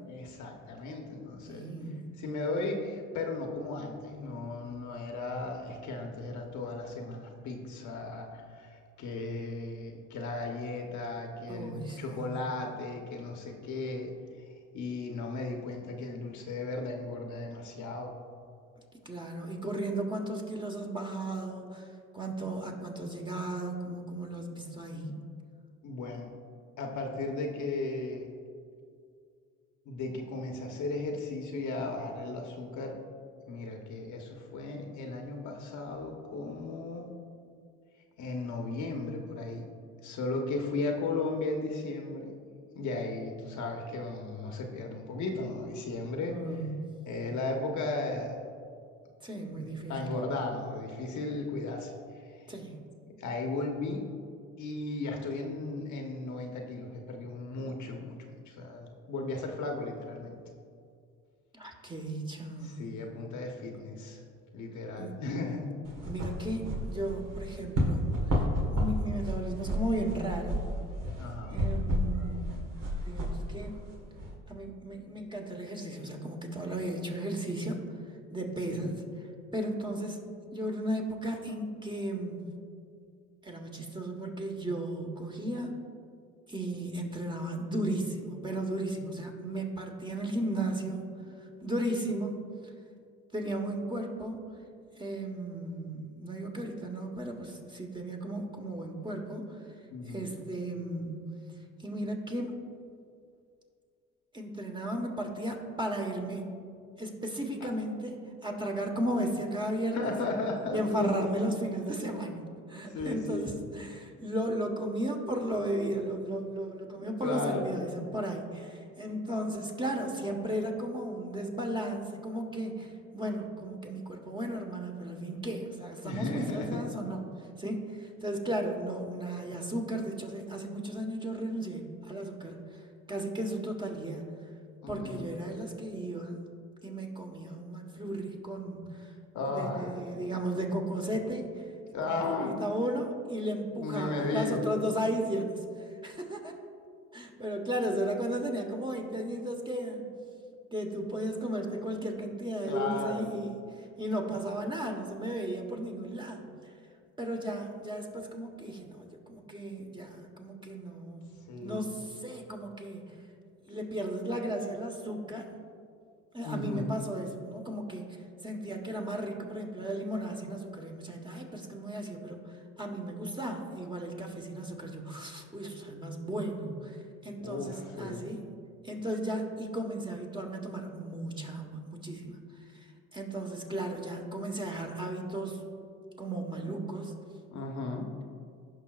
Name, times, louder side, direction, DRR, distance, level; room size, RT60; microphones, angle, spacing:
voice 1, 0.1-1.6 2.2-14.1 14.7-18.1 25.8-26.3 26.8-28.3 29.9-33.0 33.5-37.1 38.2-39.6 40.0-42.3 42.7-46.4 47.1-48.4 49.6-51.9 52.2-52.4 53.1-54.0 54.6-60.4 62.6-64.2 64.5-65.7 71.2-71.6 78.7-79.0 91.2-91.6 99.9-100.3 107.6-107.7 109.9-111.4 112.9-113.6 117.2-117.7 126.0-126.8 134.8-135.3 139.3-140.0 141.9-142.7 143.8-144.7 152.6-153.3 161.5-162.0 166.4-167.0 177.4-178.3 187.5-188.1, left 3 dB, 60° left, 2 dB, 1.2 m, -35 dB
voice 2, 1.4-2.2 11.5-12.3 19.0-21.9 22.1-25.2 46.3-46.8 49.2-50.2 52.5-52.8 61.5-62.8 65.0-65.2 66.0-68.5 68.7-70.6 71.5-72.7 73.0-73.8 74.5-77.8 78.3-78.9 79.5-80.2 80.5-82.5 83.4-85.7 86.5-91.1 91.4-92.4 93.3-94.4 94.9-99.6 100.1-101.3 101.8-102.6 104.3-106.5 107.0-110.1 110.7-127.2 127.6-134.3 134.9-136.4 136.8-139.1 139.5-141.6 142.0-146.6 147.1-150.1 150.7-156.7 157.2-161.3 161.6-163.1 163.6-165.5 166.3-177.0 177.2-178.5 178.8-182.4 182.7-185.6 186.2-187.1, right 1 dB, 15° right, 1 dB, 1.3 m, -35 dB
sound 1, 65.8-74.3, equal, 65° right, 1.8 m, -32 dB
16.5 x 5.5 x 2.5 m, 2.3 s
supercardioid pair, 80°, 33 cm